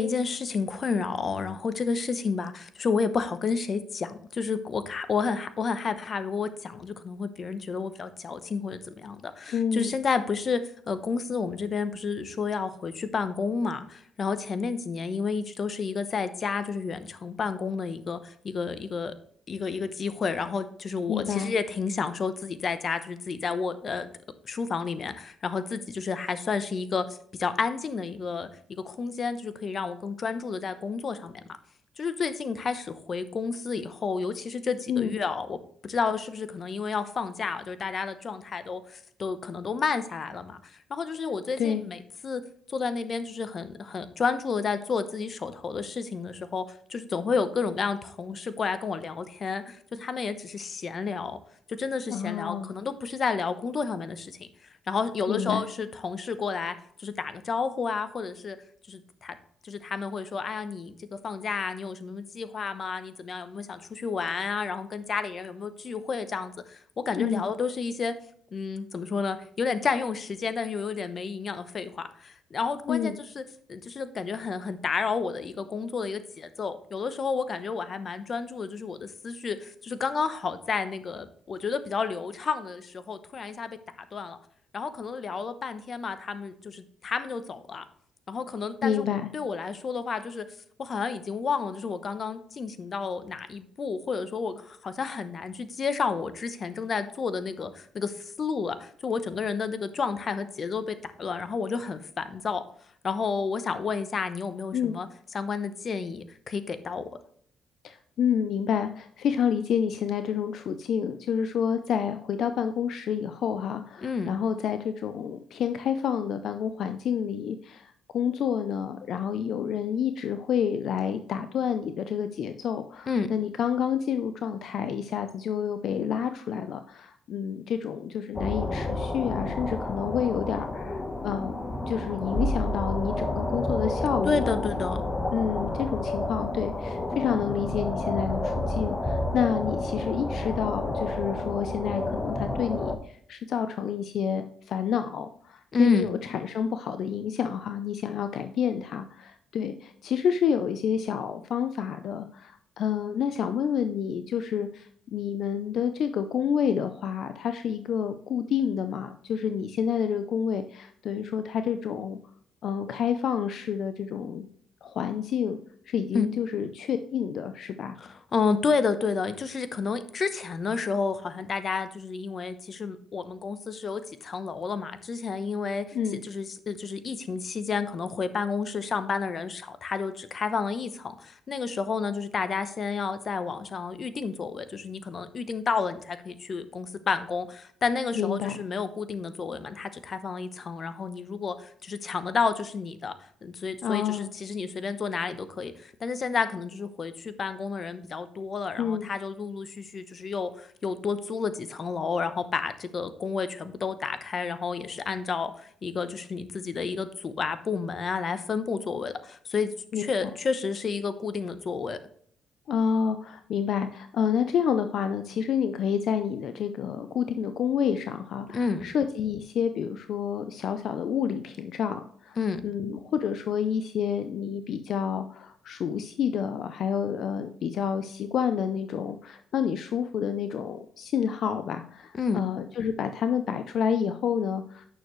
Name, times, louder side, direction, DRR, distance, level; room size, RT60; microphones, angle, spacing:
voice 1, 0.0-10.6 10.9-19.1 19.5-24.1 24.4-31.4 32.0-35.6 35.8-42.4 42.7-51.4 51.7-54.5 54.9-58.6 58.9-59.4 59.6-60.9 61.2-68.1 68.5-73.4 73.7-83.8 84.1-84.4 84.7-87.8 88.3-89.1 89.3-90.4 90.8-102.6 103.0-105.1 105.3-107.1 114.0-114.3 123.1-123.3 134.2-135.0 145.7-146.1 166.1-166.3 168.0-175.9 176.1-193.1 193.4-212.0 218.5-218.8 222.4-222.6 232.1-232.4, left 5 dB, 45° left, 11 dB, 0.9 m, -31 dB
voice 2, 9.5-9.9 21.1-21.5 34.9-35.1 41.6-41.8 52.1-52.7 55.3-55.6 67.1-67.4 72.9-73.1 88.8-89.3 104.7-105.0 107.8-131.6 131.9-134.5 135.3-162.2 162.6-164.5 164.8-165.6 165.9-168.0 175.9-176.2 188.1-188.6 193.8-194.3 198.8-199.1 209.9-210.0 212.7-222.4 222.6-234.9, left 8 dB, 70° left, 9 dB, 0.5 m, -29 dB
sound 1, 128.3-143.0, left 2 dB, 25° left, 1.1 m, -30 dB
9.0 x 6.6 x 3.1 m, 0.63 s
cardioid pair, 90°, 0 cm